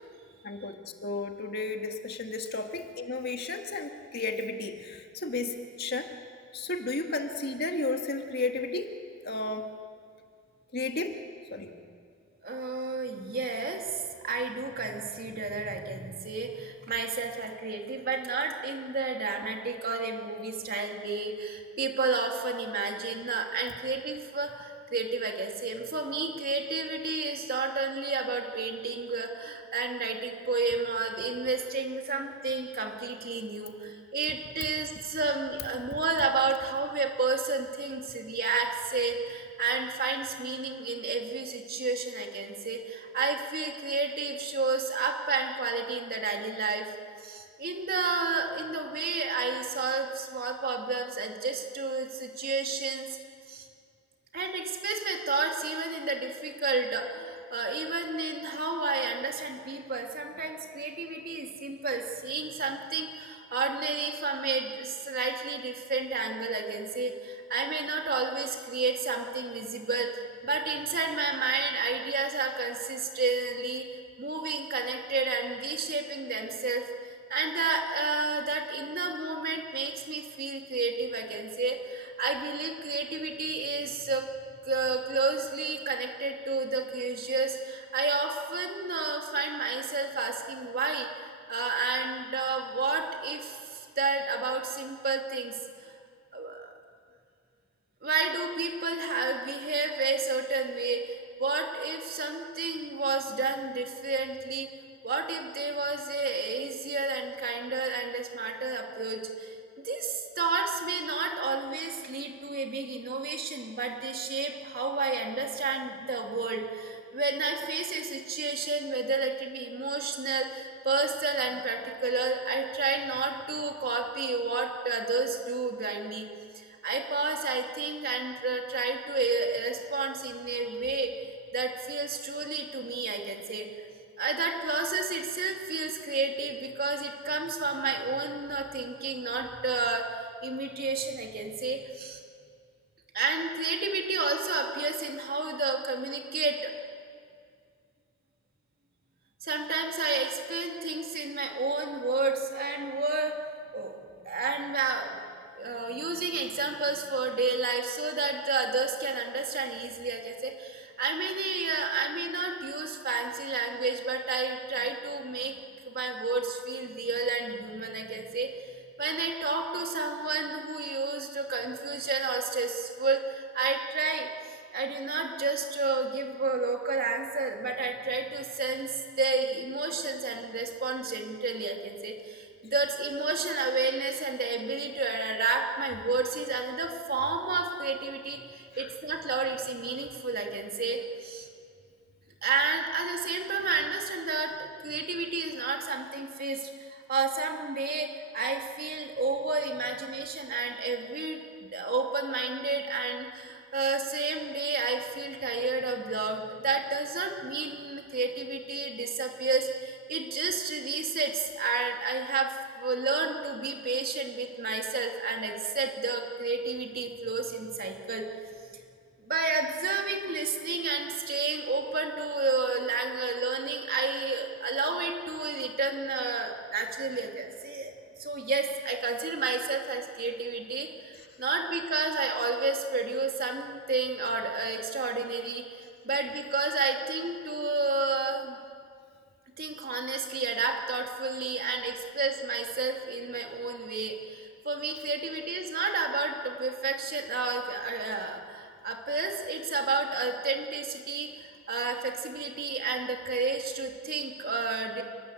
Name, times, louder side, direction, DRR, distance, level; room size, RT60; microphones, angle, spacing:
voice 1, 0.4-6.1 6.5-8.9 9.2-9.7 10.7-11.2 11.5-11.7 188.8-188.9, left 3 dB, 50° left, 5 dB, 1.8 m, -33 dB
voice 2, 12.4-46.9 47.2-53.1 53.5-53.6 54.3-70.1 70.4-73.8 74.2-84.3 84.6-95.5 96.3-96.7 98.0-104.7 105.0-109.6 109.8-126.3 126.5-131.3 131.5-133.8 134.2-140.1 140.4-142.2 143.1-146.7 149.4-153.4 153.7-155.3 155.5-165.5 165.9-168.5 169.0-174.3 174.7-178.9 179.2-191.5 192.4-218.3 219.2-227.9 228.2-238.6 239.6-255.0, right 4 dB, 50° right, 3 dB, 2.8 m, -31 dB
28.5 x 19.5 x 8.1 m, 2.1 s
head